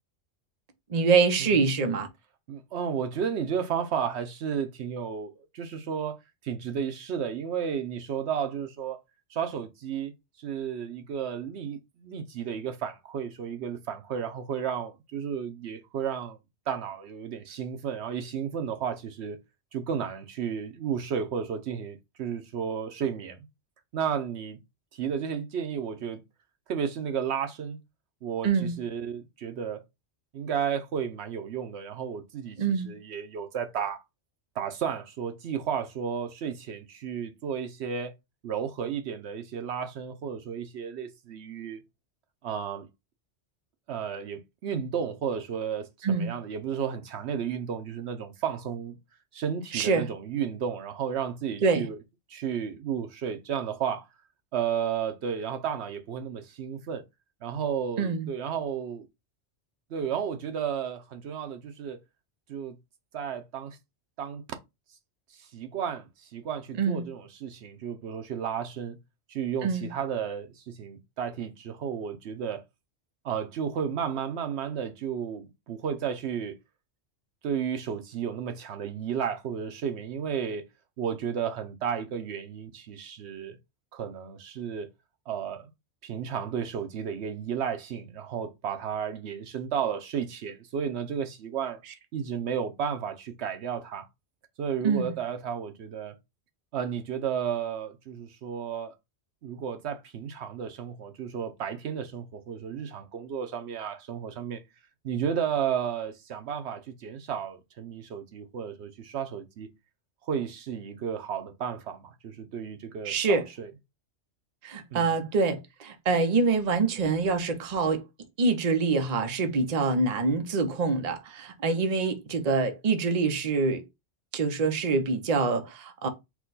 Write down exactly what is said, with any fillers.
你愿意试一试吗？嗯，嗯，我觉得你这个方法还是挺有就是说挺值得一试的。因为你说到就是说刷手机是一个立立即的一个反馈说一个反馈，然后会让就是也会让大脑有一点兴奋，然后一兴奋的话，其实就更难去入睡，或者说进行就是说睡眠。那你提的这些建议，我觉得特别是那个拉伸，我其嗯。实觉得应该会蛮有用的。然后我自己其嗯。实也有在打打算说计划说睡前去做一些柔和一点的一些拉伸，或者说一些类似于，呃呃，也运动，或者说什么样嗯。的，也不是说很强烈的运动，就是那种放松身体的那是。种运动，然后让自己对。去去入睡。这样的话呃，对，然后大脑也不会那么兴奋。然后嗯。对，然后对，然后我觉得很重要的就是就在当当习惯习惯去做这嗯。种事情，就比如说去拉伸，去用其嗯。他的事情代替之后，我觉得，呃，就会慢慢慢慢地就不会再去对于手机有那么强的依赖，或者是睡眠。因为我觉得很大一个原因，其实可能是，呃，平常对手机的一个依赖性，然后把它延伸到了睡前。所以呢，这个习惯是。一直没有办法去改掉它。所以如果要改嗯。掉它，我觉得呃，你觉得就是说，如果在平常的生活，就是说白天的生活，或者说日常工作上面啊，生活上面，你觉得想办法去减少沉迷手机，或者说去刷手机，会是一个好的办法吗？就是对于这个早是。睡。呃，嗯。对。呃，因为完全要是靠意意志力哈，是比较难自控的。呃，因为这个意志力是就说是比较，呃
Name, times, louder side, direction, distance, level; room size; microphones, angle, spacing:
voice 1, 0.9-2.1 28.4-28.7 32.6-32.9 46.0-46.3 49.7-50.1 51.6-51.9 58.0-58.3 66.8-67.0 69.6-69.9 94.8-95.1 113.0-113.4 114.6-118.0 118.4-123.8 124.3-126.1, right 4 dB, 45° right, 0.7 m, -25 dB
voice 2, 2.5-6.2 6.4-9.0 9.3-10.1 10.4-16.4 16.7-19.4 19.7-23.4 23.9-24.6 24.9-26.2 26.7-27.8 28.2-28.5 28.8-29.8 30.3-32.6 32.8-34.0 34.6-38.1 38.4-41.8 42.4-42.9 43.9-49.0 49.3-52.0 52.3-54.0 54.5-57.0 57.4-59.0 59.9-62.0 62.5-62.8 63.1-63.8 64.2-64.4 65.4-69.0 69.3-72.6 73.2-76.6 77.4-80.6 81.0-83.6 83.9-84.9 85.3-85.7 86.0-91.8 92.1-94.1 94.6-96.1 96.7-98.9 99.4-104.6 105.0-109.7 110.3-113.7 114.9-115.2, right 7 dB, 75° right, 0.9 m, -33 dB
4.7 x 2.2 x 3.9 m
omnidirectional pair, 1.1 m